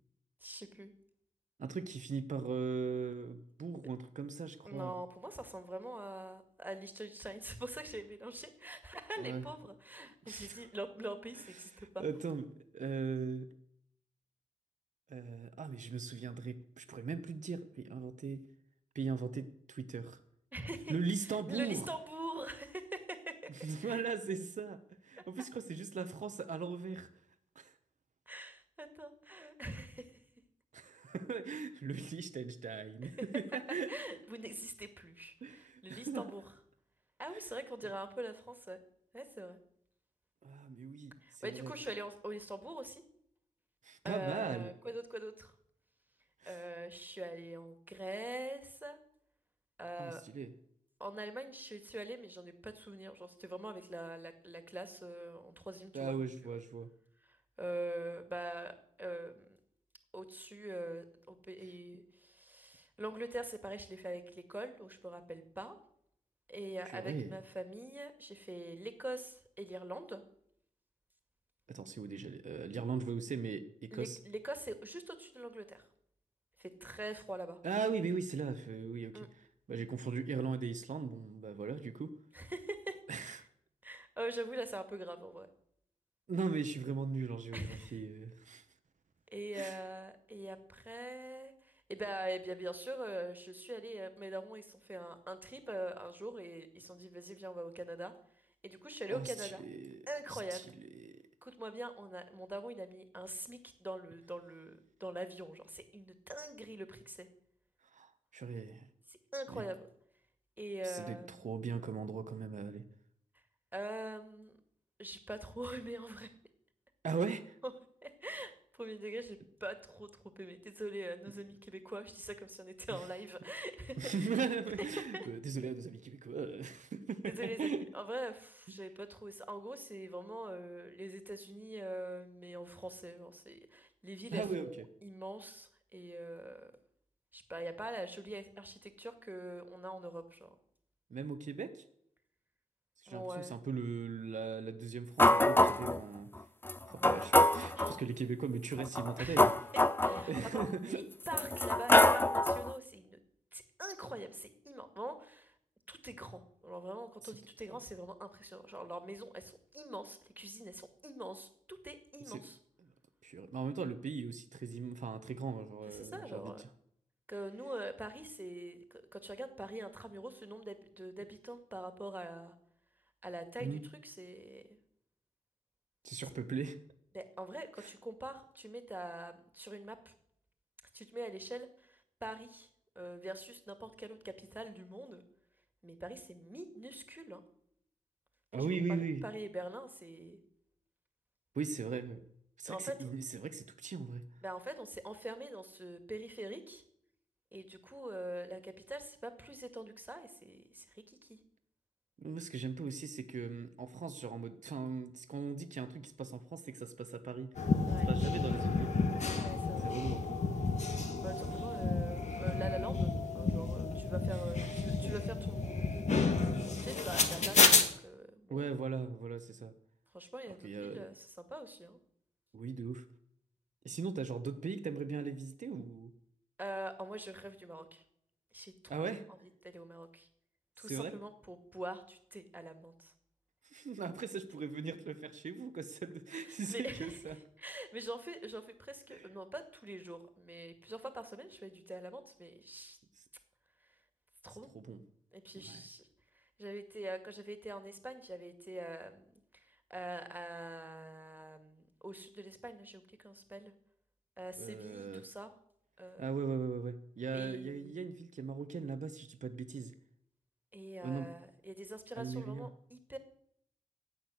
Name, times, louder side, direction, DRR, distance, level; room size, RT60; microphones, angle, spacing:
voice 1, 0.4-0.9 4.7-12.0 20.5-20.9 21.2-23.5 23.8-24.1 28.3-30.2 33.9-36.5 37.2-38.8 39.1-39.6 41.2-43.0 44.0-45.5 46.5-49.0 49.8-50.2 51.0-56.2 56.4-56.5 57.6-59.5 60.1-65.8 66.5-70.2 73.9-75.9 76.6-77.6 79.1-79.3 82.3-83.4 83.8-85.5 87.5-88.0 89.3-98.1 98.6-99.6 100.1-100.7 101.4-107.3 109.1-109.9 110.6-111.4 113.7-114.5 115.0-116.3 117.6-117.7 118.0-124.5 124.8-124.9 125.1-125.3 127.3-136.7 137.3-140.5 143.1-143.6 146.9-147.3 147.7-148.0 149.2-149.4 150.0-150.6 150.8-153.2 153.5-155.5 155.9-162.6 165.9-166.7 167.3-172.6 173.2-174.6 176.2-176.3 177.1-180.1 180.9-182.7 183.0-185.2 185.8-187.4 188.6-190.4 192.7-193.2 194.4-196.8 197.5-201.4 207.8-208.1 209.3-209.9 211.2-218.7 220.1-222.0 226.6-228.0 228.5-229.0 229.6-230.3 230.8-233.1 236.3-237.2 237.6-243.0 244.4-244.7 245.3-246.1 246.3-249.3 249.5-253.7 254.4-255.5 256.0-256.3 257.3-257.9 260.7-263.2, right 1 dB, 15° right, 8 dB, 2.3 m, -45 dB
voice 2, 1.6-4.9 9.2-9.4 10.2-10.7 11.5-12.4 12.7-13.5 15.1-18.4 18.9-20.2 20.9-21.9 23.5-27.1 27.5-27.7 30.7-33.9 35.4-36.3 37.3-37.4 40.4-41.7 43.8-44.7 46.4-46.6 50.0-50.5 55.9-56.9 66.9-67.3 71.7-74.2 77.6-82.1 83.1-83.4 86.3-88.6 89.5-89.8 99.1-100.0 100.3-100.7 100.9-101.2 107.9-108.9 109.5-109.6 110.8-112.8 117.0-117.6 122.9-123.1 124.0-127.9 134.3-134.7 141.1-141.8 143.0-146.3 146.9-149.5 150.1-151.0 157.2-157.4 162.3-162.4 163.2-166.7 173.6-173.8 176.0-176.8 177.8-177.9 188.5-189.3 191.5-192.2 192.6-194.2 202.2-207.5 207.9-208.9 209.8-210.4 214.3-214.4 214.7-214.8 218.5-219.7 220.5-221.1 222.5-223.0 223.8-226.1 228.9-229.2 230.8-231.1 233.6-237.4 239.1-239.3 244.6-245.0 245.5-245.8 254.6-255.3 256.2-259.9 261.0-261.3 262.2-262.7, right 5 dB, 70° right, 10 dB, 1.2 m, -39 dB
sound 1, 145.2-146.0 146.7-146.8 147.0-148.0 148.8-150.7 151.2-152.7, left 1 dB, 15° left, 0.6 m, -26 dB
sound 2, 207.5-217.8, left 4 dB, 60° left, 2.0 m, -31 dB
15.0 x 9.0 x 8.0 m, 0.68 s
wide cardioid pair, 75°, 13 cm